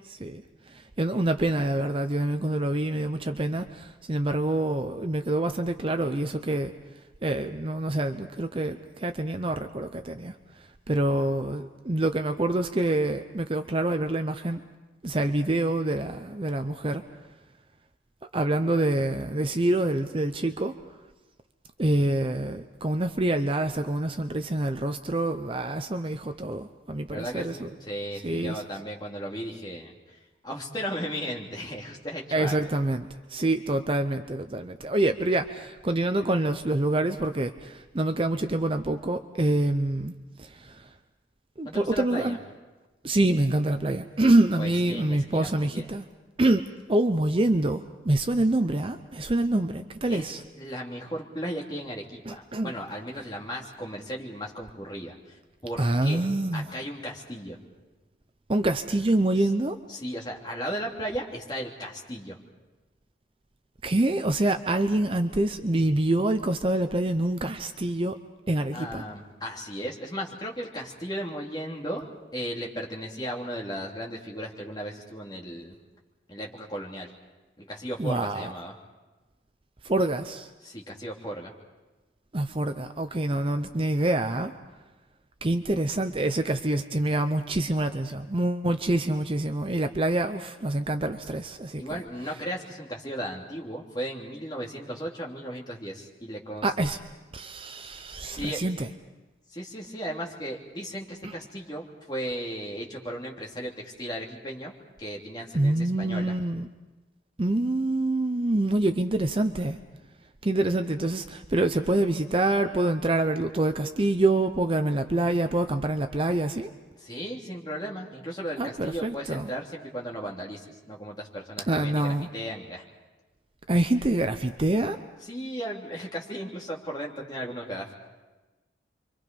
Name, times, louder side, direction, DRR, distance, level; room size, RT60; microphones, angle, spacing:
voice 1, 0.7-6.7 7.2-10.3 10.9-14.6 15.0-17.0 18.3-20.8 21.8-27.7 28.2-28.6 32.3-40.1 40.4-40.9 41.6-42.4 43.0-46.1 46.4-50.4 52.3-52.7 55.8-56.7 58.5-59.8 63.8-68.2 68.5-69.0 78.0-78.5 79.8-80.5 82.3-84.5 85.4-91.8 96.6-97.0 97.3-98.9 101.2-101.3 105.5-106.7 107.4-109.8 110.4-116.7 118.6-119.4 121.7-122.3 123.7-125.0, right 1 dB, 30° right, 8 dB, 0.7 m, -26 dB
voice 2, 27.1-32.6 41.6-42.4 44.6-46.0 50.1-56.3 56.5-57.6 59.4-59.5 59.9-62.4 68.7-75.7 76.3-77.1 77.6-78.8 80.6-81.5 91.8-96.7 98.2-98.6 99.5-104.7 105.0-106.3 117.0-122.9 125.2-127.9, equal, 25° left, -2 dB, 3.1 m, -36 dB
29.0 x 24.5 x 5.3 m, 1.2 s
head